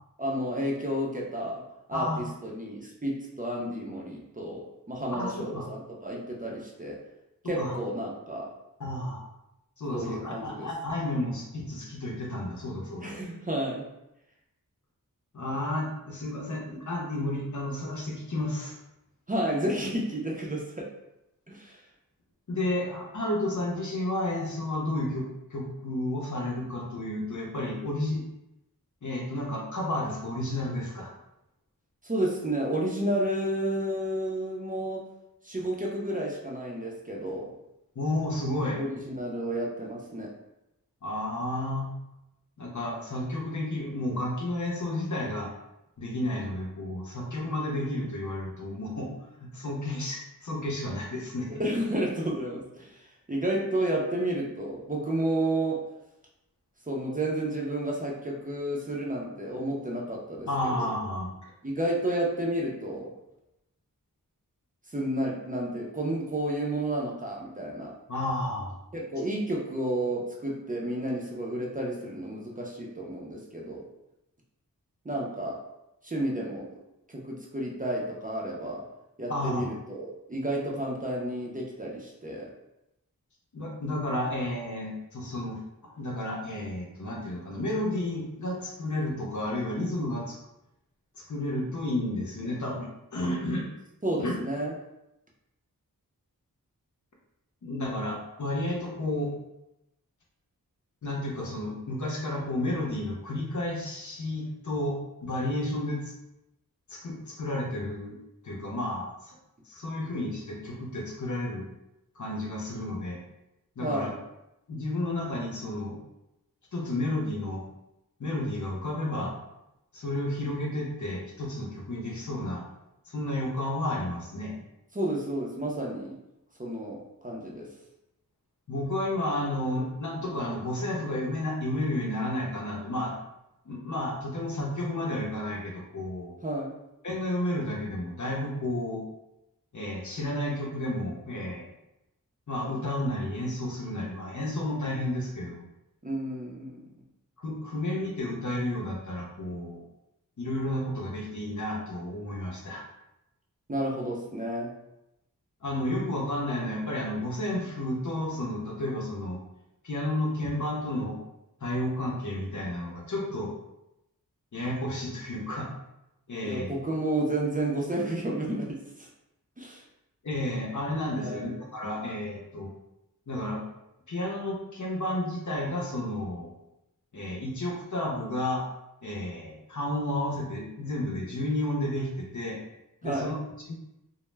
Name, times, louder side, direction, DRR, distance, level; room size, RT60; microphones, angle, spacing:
voice 1, 0.2-1.6 1.9-7.0 7.4-8.5 9.9-10.7 13.0-13.9 19.3-20.9 21.5-21.8 32.0-35.0 35.4-37.5 38.8-40.3 51.5-53.0 53.3-55.8 56.9-60.9 61.6-63.1 64.9-68.0 68.9-73.8 75.0-75.6 76.0-76.7 77.1-78.8 79.2-82.5 94.0-94.7 113.8-114.1 124.9-126.2 126.6-127.7 136.4-136.8 146.0-146.9 153.7-154.7 166.4-169.1 169.6-169.8 171.1-171.5 183.0-183.4, right 1 dB, 25° right, -2 dB, 0.5 m, -31 dB
voice 2, 5.1-5.7 7.4-7.7 8.8-9.2 9.8-13.2 15.3-18.7 22.5-28.2 29.0-31.1 38.0-38.8 41.0-41.9 42.6-45.5 46.0-49.1 49.4-51.5 60.5-61.5 68.1-68.8 79.3-79.6 83.5-85.6 86.0-90.4 91.2-93.7 94.2-94.4 97.6-99.3 101.0-106.1 106.9-108.2 108.4-109.4 109.7-111.7 112.2-113.2 113.8-114.1 114.7-116.0 116.7-117.6 118.2-119.3 119.9-122.6 123.1-124.6 128.7-133.1 133.7-136.4 137.0-139.0 139.7-141.7 142.5-145.6 147.4-149.8 150.4-152.8 155.6-159.4 159.8-161.2 161.6-163.5 164.5-165.7 166.3-166.7 170.2-172.7 173.3-173.7 174.1-176.5 177.1-178.6 179.0-182.6 183.0-183.4 183.7-183.8, left 1 dB, 55° left, -2 dB, 0.6 m, -31 dB
2.2 x 2.0 x 3.2 m, 0.88 s
wide cardioid pair, 60°, 35 cm